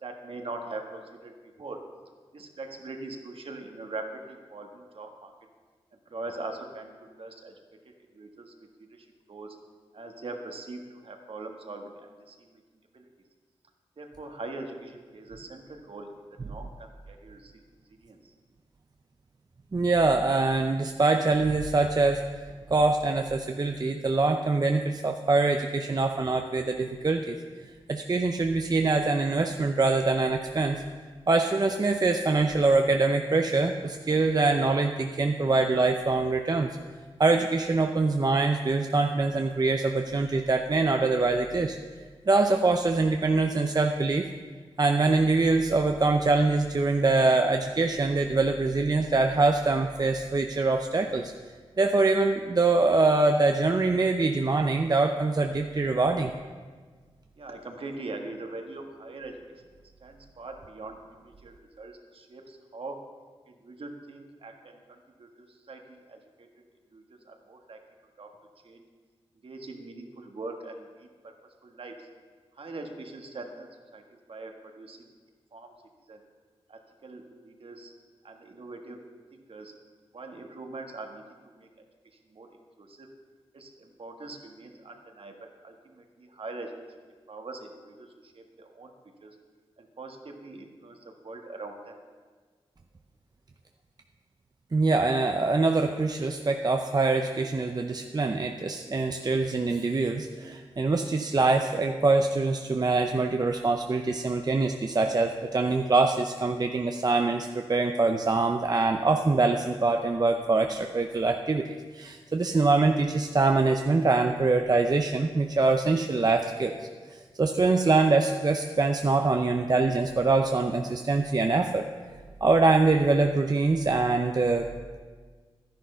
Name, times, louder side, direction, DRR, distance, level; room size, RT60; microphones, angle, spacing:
voice 1, 0.0-1.8 2.3-5.3 6.1-7.5 8.1-8.5 8.9-9.6 9.9-12.6 12.9-13.1 14.0-17.6 18.0-18.3 57.4-59.4 60.0-63.1 63.5-66.5 66.9-67.8 68.2-68.3 68.6-68.8 69.4-71.3 71.6-72.1 72.6-74.0 74.3-75.1 75.5-75.7 76.1-76.2 76.7-77.9 78.2-79.8 80.1-81.2 81.5-81.7 82.3-83.1 83.5-86.7 87.3-88.9 89.2-89.4 89.8-91.9, right 2 dB, 60° right, 3 dB, 1.7 m, -42 dB
voice 2, 19.7-22.2 22.7-27.4 27.9-30.8 31.3-36.7 37.2-41.8 42.3-44.3 44.8-51.3 51.8-56.3 94.7-111.7 111.9-121.8 122.4-124.7, right 3 dB, 40° right, 4 dB, 0.7 m, -24 dB
12.0 x 10.5 x 5.6 m, 1.5 s
cardioid pair, 60°, 11 cm